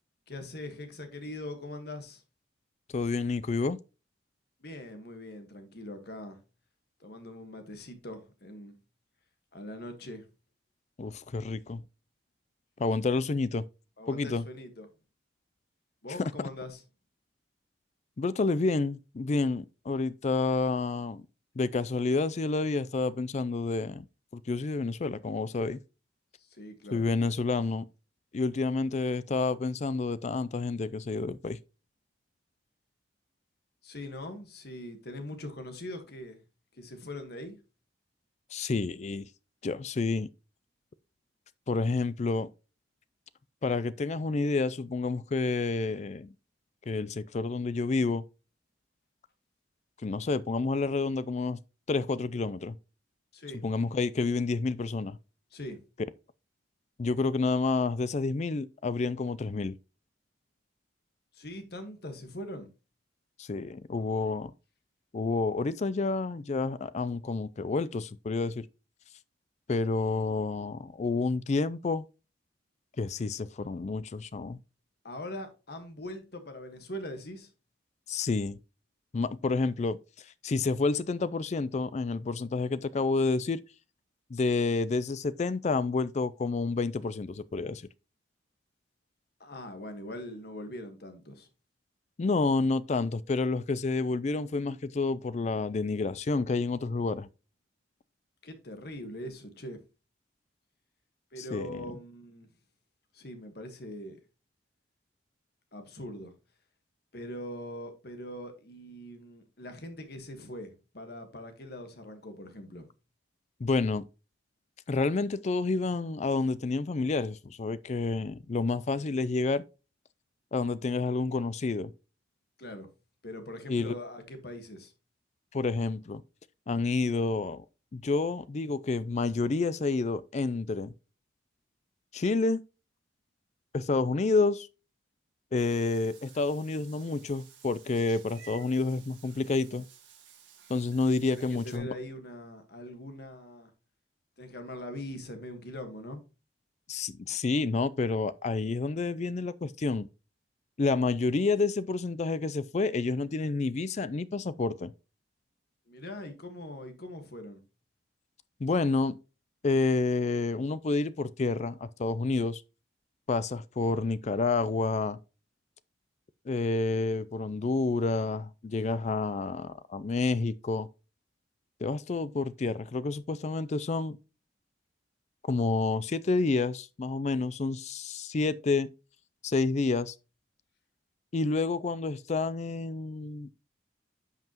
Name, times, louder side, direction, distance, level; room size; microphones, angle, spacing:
voice 1, 0.3-2.2 4.6-6.4 7.0-8.7 9.5-10.3 14.0-14.9 16.0-16.8 26.4-27.1 33.8-36.4 36.7-37.6 53.3-53.6 55.5-55.8 61.3-62.7 75.0-77.5 89.4-91.5 98.4-99.8 101.3-102.5 103.1-104.2 105.7-106.3 107.1-112.9 122.6-122.9 123.2-124.9 141.3-143.7 144.4-146.2 155.9-157.6, left 1 dB, 60° left, 1.5 m, -42 dB
voice 2, 2.9-3.8 11.0-11.8 12.8-13.6 14.1-14.4 18.2-21.2 21.6-24.1 24.3-25.8 26.9-27.9 28.3-31.6 38.5-39.3 39.6-40.3 41.7-42.5 43.6-46.3 46.9-48.2 50.0-51.6 51.9-52.7 53.6-55.2 57.0-59.8 63.4-64.5 65.1-68.7 69.7-72.0 73.0-74.6 78.1-78.6 79.1-80.0 80.4-83.6 84.3-87.8 92.2-97.3 101.4-101.8 113.6-114.1 114.9-119.6 120.5-121.9 123.7-124.0 125.5-126.2 126.7-127.6 127.9-130.9 132.1-132.6 133.7-134.7 135.5-139.8 140.7-141.9 146.9-150.1 150.8-154.9 158.6-159.2 159.6-162.6 163.3-165.2 166.5-170.9 171.8-174.2 175.5-178.9 179.4-180.1 181.3-183.5, left 3 dB, 40° left, 0.4 m, -29 dB
Meow / Water / Bathtub (filling or washing), 135.6-141.8, right 7 dB, 85° right, 1.6 m, -55 dB
10.5 x 5.7 x 2.9 m
head